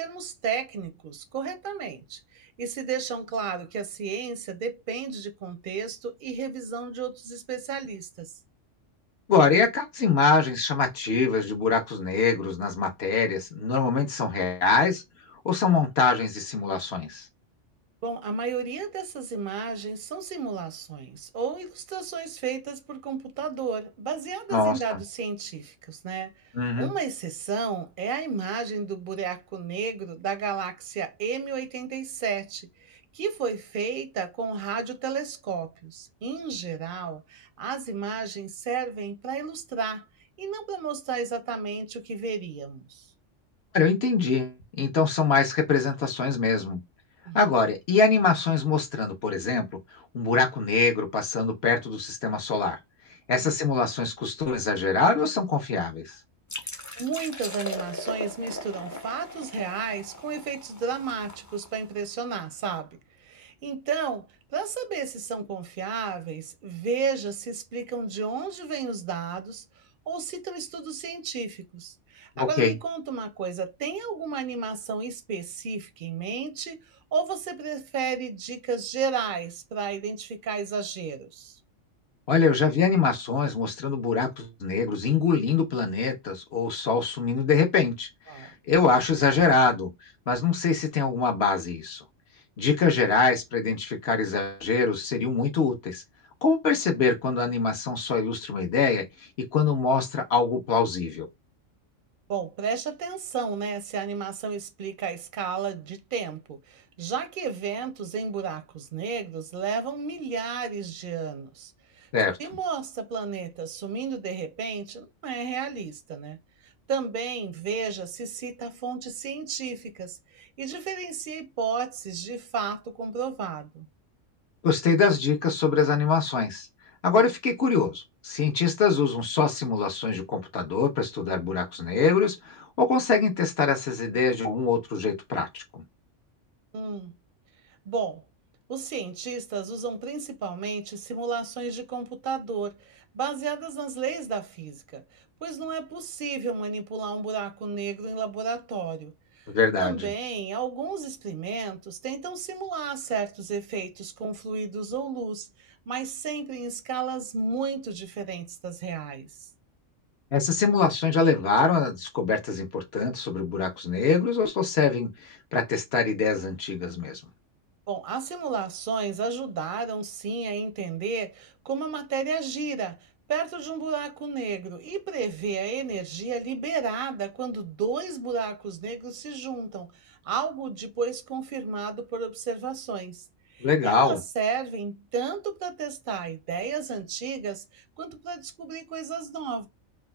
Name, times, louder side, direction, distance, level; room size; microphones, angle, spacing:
voice 1, 0.0-8.3 18.0-26.3 26.8-40.0 40.4-43.1 47.3-47.6 53.4-53.5 57.0-64.3 64.5-69.6 70.1-81.6 88.3-88.5 102.3-112.1 112.4-116.4 116.9-123.9 136.7-137.1 137.9-138.2 138.7-149.5 149.8-159.5 167.9-183.2 183.5-189.7, right 6 dB, 55° right, 0.6 m, -32 dB
voice 2, 9.3-15.0 15.4-17.3 24.5-25.0 26.5-26.9 43.7-46.8 47.3-49.6 50.1-52.8 53.3-56.2 72.4-72.7 82.3-89.9 90.3-92.0 92.6-96.0 96.4-99.0 99.5-101.3 112.1-112.4 124.6-126.7 127.0-135.8 149.5-150.1 160.3-167.2 183.6-184.2, left 5 dB, 60° left, 1.0 m, -24 dB
Water Pouring, 56.5-62.0, left 1 dB, 20° left, 0.5 m, -38 dB
4.8 x 2.3 x 2.2 m
omnidirectional pair, 1.3 m